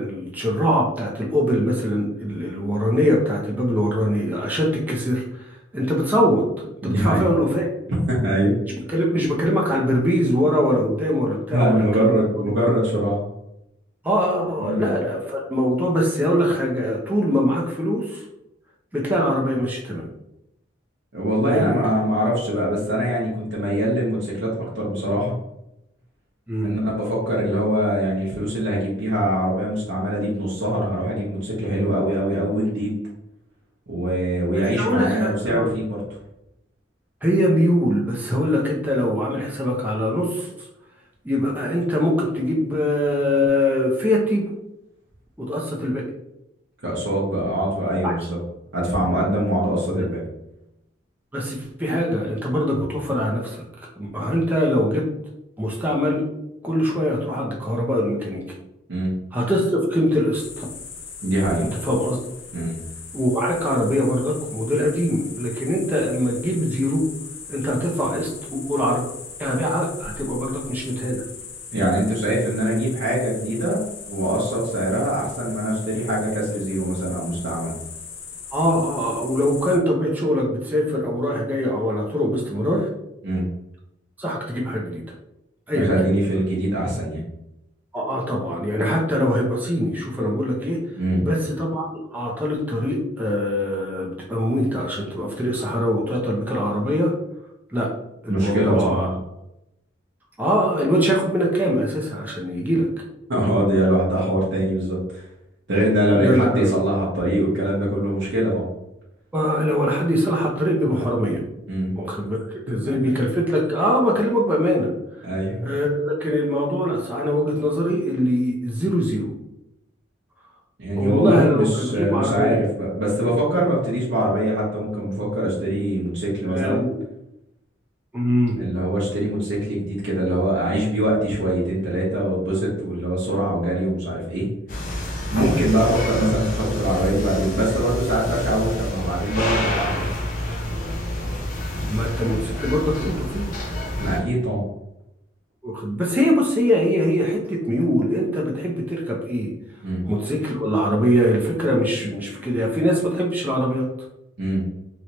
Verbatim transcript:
الشراعة بتاعت الأوبل مثلا، ال- الورانية بتاعت الباب الوراني عشان تتكسر انت بتصوت، انت دي بتدفع فيها حقيقة. الوفاء. ايوه. مش بتكلم مش بكلمك على البربيز ورا ولا قدام ولا بتاع لا، ولا الكلام ده مجرد كله. مجرد شراء. اه آه، آه، لا لا، فالموضوع بس اقول لك حاجة، طول ما معاك فلوس بتلاقي العربية ماشية تمام. والله انا لانك ما ما اعرفش بقى، بس انا يعني كنت ميال للموتوسيكلات اكتر بصراحة. ان مم. انا بفكر اللي هو يعني الفلوس اللي هجيب بيها عربية مستعملة دي بنصها انا هروح اجيب موتوسيكل حلو قوي قوي قوي جديد، و... بس ويعيش اقول لك معايا حاجة وسعره فيه برضه. هي ميول، بس هقول لك انت لو عامل حسابك على نص يبقى انت ممكن تجيب آه، فيات تيبو وتقسط الباقي. كأقساط بقى، عطوة، ايوه عادي. بالظبط. هدفع مقدم وهتقسط الباقي. بس في حاجة انت برضك بتوفر على نفسك، ما انت لو جبت مستعمل كل شوية هتروح عند الكهرباء الميكانيكي امم. هتصرف قيمة القسط. دي انت حقيقة. فاهم قصدي؟ امم. ومعاك عربية برضك موديل قديم، لكن انت لما تجيب زيرو انت هتدفع قسط، والعربية هبيعها هتبقى برضك مش متهانة. يعني انت شايف ان انا اجيب حاجة جديدة واقسط سعرها احسن ما انا اشتري حاجة كسر زيرو مثلا او مستعمل؟ اه اه آه، ولو كان طبيعة شغلك بتسافر او رايح جاي او على طرق باستمرار، امم. صحك تجيب حاجة جديدة ايا كان. يخليني في الجديد احسن يعني. اه اه طبعا، يعني حتى لو هيبقى صيني، شوف انا بقول لك ايه. امم. بس طبعا اعطال الطريق آه بتبقى مميتة، عشان تبقى في طريق صحراء وتعطل بك العربية. لا مشكلة الموضوع بصراحة. اه الواد هياخد منك كام اساسا عشان يجي لك؟ اه، دي لوحدها حوار تاني بالظبط. ده غير ان انا لو لا لقيت لا حد لا، يصلح على الطريق والكلام ده كله مشكلة طبعا. ما لو ولا حد يصلح على الطريق بيبقى حرامية. امم. واخد بالك انت ازاي بيكلفت لك؟ اه بكلمك بأمانة. ايوه. آه لكن الموضوع لا، انا وجهة نظري اللي زيرو زيرو. يعني والله والله انا لو كان مش اجيب مش عربية عارف بقى. بس بفكر ما ابتديش بعربية، حتى ممكن بفكر اشتري موتوسيكل مثلا. لو مم. اللي هو اشتري موتوسيكل جديد كده، اللي هو اعيش بيه وقتي شويتين تلاتة واتبسط، واللي هو سرعة وجري ومش عارف ايه. ممكن بقى افكر مثلا في خطوة العربية دي بعدين، بس برضه ساعات برجع اقول طب ما بعدين برضه هرجع اعمل ايه. ما انت الموتوسيكل برضه تحطه فيه. ما اكيد طبعا. واخد- بس هي بص، هي هي هي حته ميول، انت بتحب تركب ايه؟ امم. موتوسيكل ولا عربيه؟ الفكره مش مش في كده، في ناس ما تحبش العربيات. امم.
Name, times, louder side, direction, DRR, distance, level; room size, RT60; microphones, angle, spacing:
voice 1, 0.0-5.2 5.7-6.4 6.8-7.7 8.9-12.1 12.4-12.5 14.0-18.2 18.9-20.1 21.5-21.7 26.5-26.7 34.7-35.7 37.2-40.5 41.2-44.5 45.4-46.1 48.0-48.2 50.0-50.1 51.3-53.6 54.0-55.1 55.6-56.2 56.6-58.4 59.3-59.6 59.9-60.7 61.8-62.2 63.1-67.1 67.5-69.0 69.4-71.2 78.5-82.9 84.2-85.0 85.7-86.1 87.9-90.8 91.2-97.1 97.7-97.9 98.2-99.1 100.4-102.9 106.1-106.8 109.3-111.4 112.0-112.4 112.7-114.9 115.6-119.3 121.0-122.6 126.5-127.0 128.1-128.6 141.9-143.4 145.6-149.5 150.1-153.9, equal, 10° right, -3 dB, 0.6 m, -22 dB
voice 2, 6.8-7.3 8.1-8.6 11.5-13.2 14.6-15.0 21.1-25.4 26.6-32.9 33.9-36.2 46.8-48.4 48.7-50.2 58.9-59.1 61.2-61.6 62.5-62.8 71.7-73.8 74.1-77.7 83.2-83.4 85.7-87.2 91.0-91.2 98.3-99.1 103.3-105.2 105.7-108.7 111.7-112.0 115.2-115.7 120.8-126.8 128.6-134.5 135.3-140.1 144.0-144.6 149.8-150.0 154.4-154.6, right 1 dB, 65° right, -6 dB, 0.8 m, -23 dB
sound 1, 60.3-79.8, left 6 dB, 90° left, 0.6 m, -38 dB
sound 2, 134.7-144.2, left 1 dB, 40° left, 0.5 m, -28 dB
3.1 x 3.0 x 2.8 m, 0.85 s
head